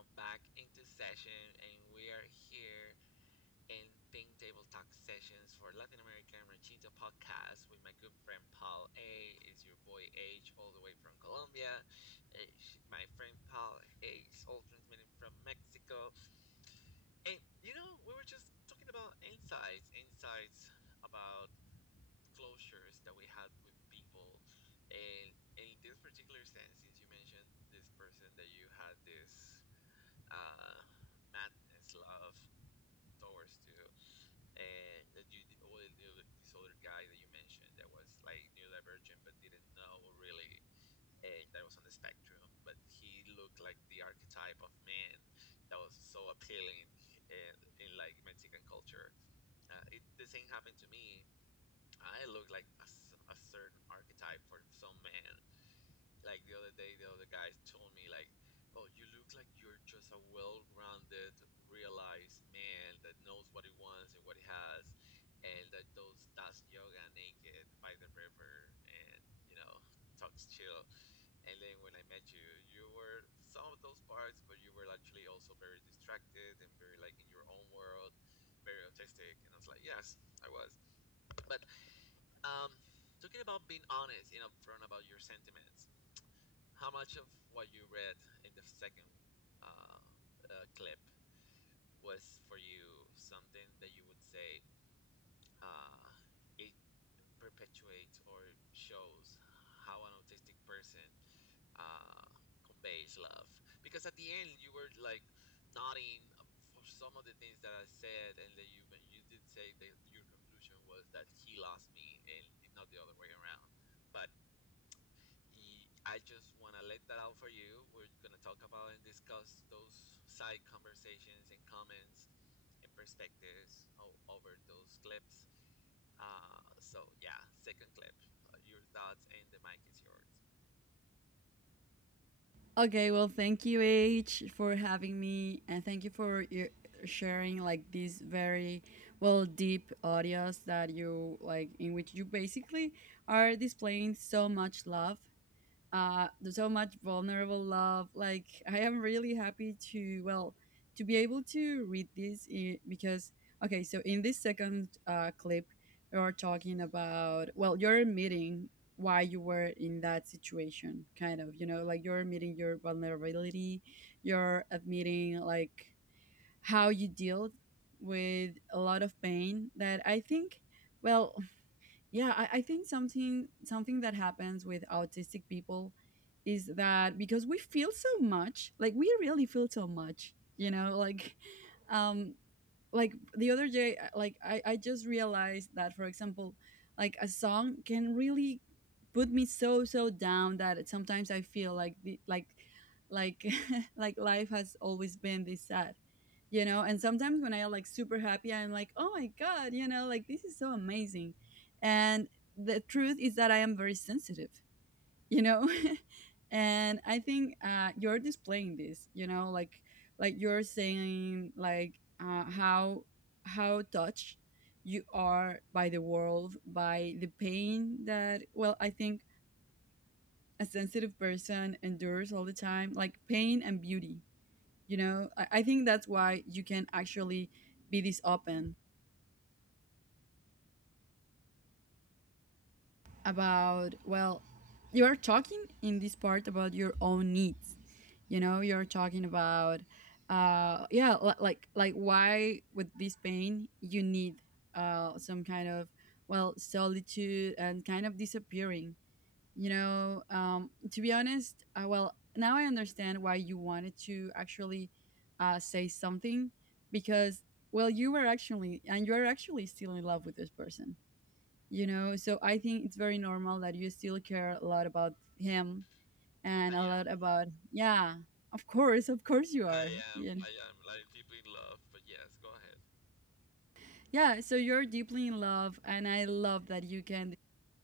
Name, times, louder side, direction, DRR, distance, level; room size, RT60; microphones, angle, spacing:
voice 1, 0.0-32.7 33.0-49.3 49.7-51.3 52.0-81.0 81.3-85.9 86.3-86.5 86.7-89.2 89.6-90.2 90.5-94.6 95.6-96.3 96.6-96.7 97.4-113.7 114.1-114.3 115.2-122.3 122.8-125.7 126.2-130.2 265.9-266.0 266.7-267.1 269.7-272.8, left 5 dB, 85° left, 5.1 m, -53 dB
voice 2, 132.8-145.2 145.9-150.5 151.0-153.2 153.6-155.6 156.1-158.7 159.0-165.7 166.6-167.5 168.0-170.5 171.0-171.5 172.1-175.9 176.5-180.3 180.6-182.3 182.9-186.5 187.0-188.6 189.1-192.4 192.7-192.8 193.1-195.9 196.5-201.3 201.8-202.3 202.6-204.5 205.3-209.7 210.2-211.9 212.2-213.0 213.4-214.3 214.8-219.2 220.6-224.2 224.9-227.5 227.9-228.7 233.2-237.5 238.0-244.4 244.7-245.9 246.3-248.9 249.6-254.9 255.4-256.5 256.9-257.4 257.7-261.0 261.7-265.1 265.4-265.8 266.4-268.2 268.5-270.4 273.8-277.4, right 3 dB, 35° right, 1.0 m, -34 dB
open air
head